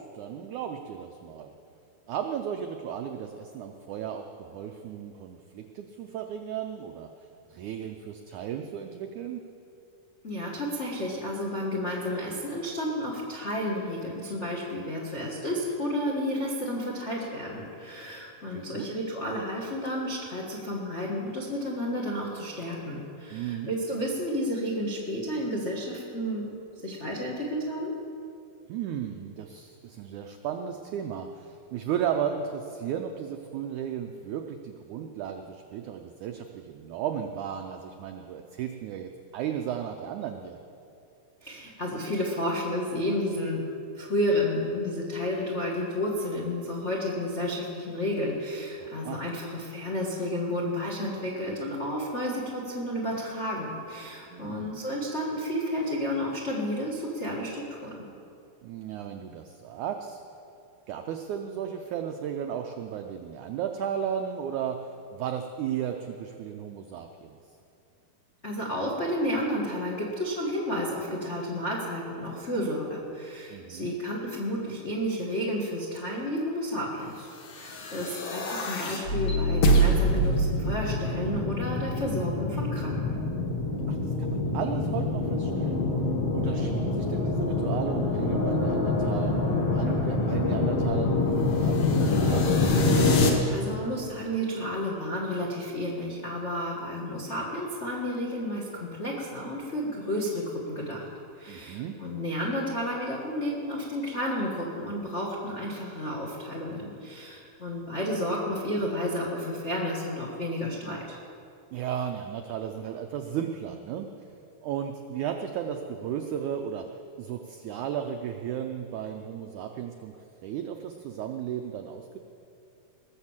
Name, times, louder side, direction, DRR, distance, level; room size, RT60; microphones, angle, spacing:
voice 1, 0.0-1.5 2.1-7.1 7.5-9.4 18.5-18.9 23.3-23.7 28.7-40.6 48.8-49.2 54.3-54.8 58.6-60.2 60.9-67.4 73.5-74.0 83.9-85.8 86.3-92.4 101.5-102.0 111.7-114.3 114.6-116.8 117.2-120.1 120.4-122.2, right 9 dB, 85° right, 5 dB, 1.7 m, -35 dB
voice 2, 10.2-26.5 26.8-27.9 41.4-43.6 43.9-58.0 68.4-77.3 77.5-83.2 93.2-101.1 101.3-111.2, left 1 dB, 75° left, -2 dB, 0.6 m, -31 dB
sound 1, 77.5-93.3, left 2 dB, 55° left, 1.8 m, -25 dB
19.5 x 6.7 x 7.3 m, 2.6 s
omnidirectional pair, 4.2 m